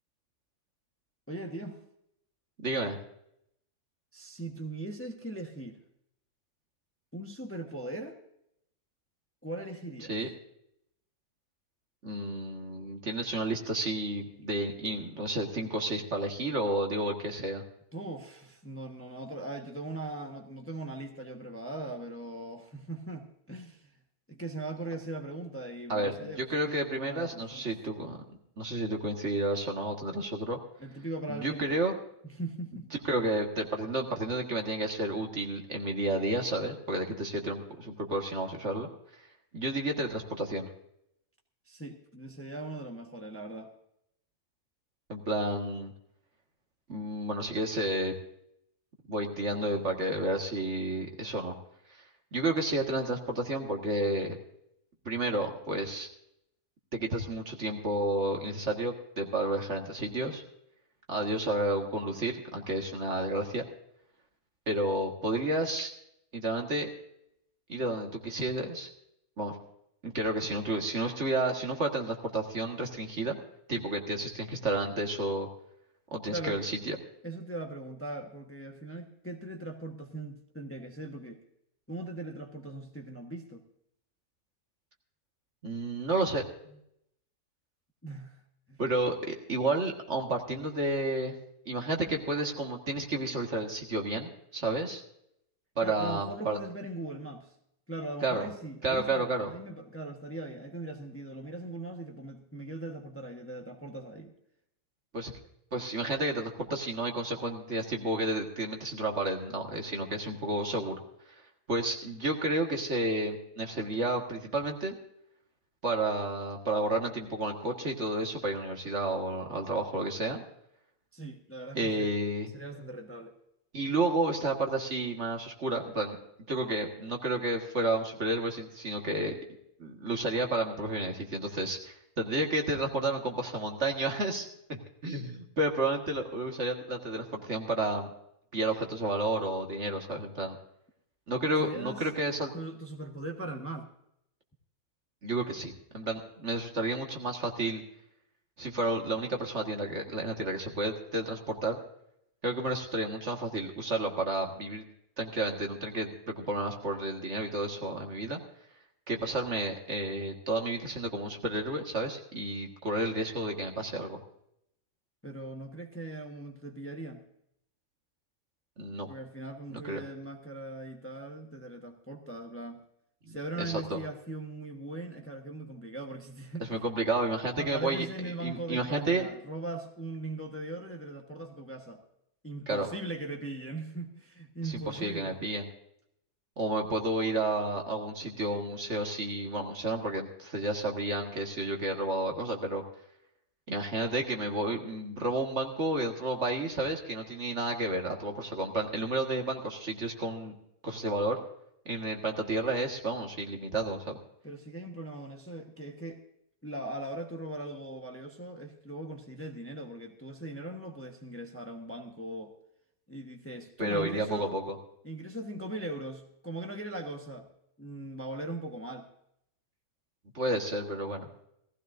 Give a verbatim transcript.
Oye, tío, Dígame. si tuvieses que elegir un superpoder, ¿cuál elegirías? Sí. Mm, ¿tienes una lista así de, y, no sé, cinco o seis para elegir o digo el que sea? Uf, no, no, no, otro- a ver, yo tengo una, no, no tengo una lista yo preparada, pero es que se me va a ocurrir así la pregunta y A no ver, sé, yo pues es creo que que de tengo varias primeras, no sé si cosas. tú, no sé si tú coincidirás o no, o tendrás otro. El típico para el Yo tiempo. creo, yo creo que de- partiendo, partiendo de que me tiene que ser útil en mi día a día, ¿sabes? Porque de qué te sirve tener un pu- superpoder si no vas a usarlo. Yo diría teletransportación. Sí, sería uno de los mejores, la verdad. En plan, mm, bueno, si quieres, eh, voy tirando para que veas si eso o no. Yo creo que sería teletransportación porque, primero, pues te quitas mucho tiempo innecesario de para viajar entre sitios. Adiós a conducir, aunque es una desgracia. Pero podrías literalmente ir a donde tú quisieras. Vamos, creo que si no, tuvi- si no estuviera, si no fuera teletransportación restringida, tipo que tienes, tienes que estar antes o, o tienes que ver el Claro, sitio. eso te iba a preguntar, porque al final, ¿qué teletransportación tendría que ser? Porque, ¿cómo te teletransportas a un sitio que no has visto? Mm, No lo sé, pero eh, igual, aun partiendo de... Imagínate que puedes, como tienes que visualizar el sitio bien, ¿sabes? Claro, a lo Para, mejor lo para... puedes ver en Google Maps. Claro, a lo mejor ahí Claro, sí. Ahí claro, claro, está, ahí claro. me, pa- claro, estaría bien, ahí tendría sentido. Lo miras en Google Maps y dices, pues me, me quiero teletransportar ahí, te teletransportas ahí. Pues, pues imagínate que te transportas y no hay consecuencias tipo que te, te metes entre una pared, no, eh, sino que es un poco seguro. Pues yo creo que se me serviría principalmente para, para ahorrarme tiempo con el coche y todo eso, para ir a la universidad o al trabajo o lo que sea. Sí, la verdad es que se- Eh, sería bastante rentable. y luego esta parte así más oscura, en plan, yo creo que no creo que fuera un superhéroe, sin- sino que lo usaría para mi propio beneficio. Entonces, tendría que teletransportarme con pasamontañas. Pero probablemente lo, lo usaría la teletransportación para pillar objetos de valor o dinero, ¿sabes? En plan, no creo, no creo Usarías que sal- tu, tu superpoder para el mal. yo creo que sí. En plan, me resultaría mucho más fácil si fuera la única persona en la Tierra que, en la Tierra que se puede teletransportar. Creo que me resultaría mucho más fácil usarlo para vivir tranquilamente, no tener que preocuparme más por el dinero y todo eso en mi vida, que pasarme eh, toda mi vida siendo como un superhéroe, ¿sabes? Y correr el riesgo de que me pase algo. Pero ¿no crees que en algún momento te pillarían? No, Porque al final, por no mucho que creo. lleves máscara y tal, te teletransportas. En plan, si habrá una Exacto. investigación muy buena, es claro que es muy complicado, porque si te Es muy complicado. Imagínate que me apareces voy. en el im- Banco de Imagínate, España, robas un lingote de oro y te teletransportas a tu casa. claro, Imposible que te pillen. es imposible que me Imposible. pillen. O me puedo ir a algún sitio, un museo así. Bueno, museo no, porque entonces ya sabrían que he sido yo que he robado la cosa. Pero imagínate que me voy, mm, robo un banco en otro país, ¿sabes? Que no tiene nada que ver. A todo por saco. En plan, el número de bancos o sitios con cosas de valor en el planeta Tierra es, vamos, ilimitado, ¿sabes? Pero sí que hay un problema con eso, eh, que es que la- a la hora de tú robar algo valioso es luego conseguir el dinero, porque tú ese dinero no lo puedes ingresar a un banco y dices, toma, Pero iría poco a ingreso, poco. ingreso cinco mil euros, como que no quiere la cosa. Mm, va a oler un poco mal. Puede ser, pero bueno.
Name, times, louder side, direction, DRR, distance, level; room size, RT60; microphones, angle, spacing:
voice 1, 1.3-1.8 4.1-5.8 7.1-8.2 9.4-10.1 17.9-23.9 24.3-27.7 30.8-31.8 32.2-32.9 41.7-43.7 76.3-76.6 77.2-81.4 81.9-83.6 88.0-88.4 88.7-88.8 95.8-97.5 97.9-104.3 121.1-122.1 122.5-123.3 141.6-142.0 142.5-143.9 165.2-167.2 169.1-172.8 173.3-176.8 177.6-182.0 182.4-185.4 204.4-206.2 206.6-212.5 213.1-214.6 215.0-217.5 217.8-219.1, right 2 dB, 10° left, 2 dB, 1.1 m, -40 dB
voice 2, 2.6-3.0 10.1-10.3 12.0-17.6 25.9-28.2 28.6-30.6 31.3-31.9 33.1-38.9 39.5-40.7 45.1-45.9 46.9-48.1 49.1-51.5 52.3-54.4 55.1-56.1 56.9-60.4 61.1-63.6 64.7-65.9 66.3-66.9 67.7-68.9 69.4-69.6 70.0-73.4 73.7-75.5 76.1-77.0 85.6-86.8 88.8-91.3 91.7-95.0 95.8-96.6 98.2-98.5 98.8-99.5 105.1-105.3 105.7-111.0 111.7-115.0 115.8-120.4 121.7-122.5 123.7-126.2 126.5-129.4 129.8-138.1 138.5-140.6 141.3-142.5 145.2-147.8 148.6-151.8 152.4-154.8 155.2-158.4 159.1-164.2 168.8-169.1 169.7-170.0 173.3-174.0 176.6-179.3 182.7-182.9 184.6-185.6 186.6-192.8 193.7-200.5 200.8-201.4 201.9-204.2 213.8-214.7 220.3-221.3, right 2 dB, 50° right, 2 dB, 1.9 m, -31 dB
18.5 x 15.5 x 2.6 m, 0.75 s
omnidirectional pair, 1.6 m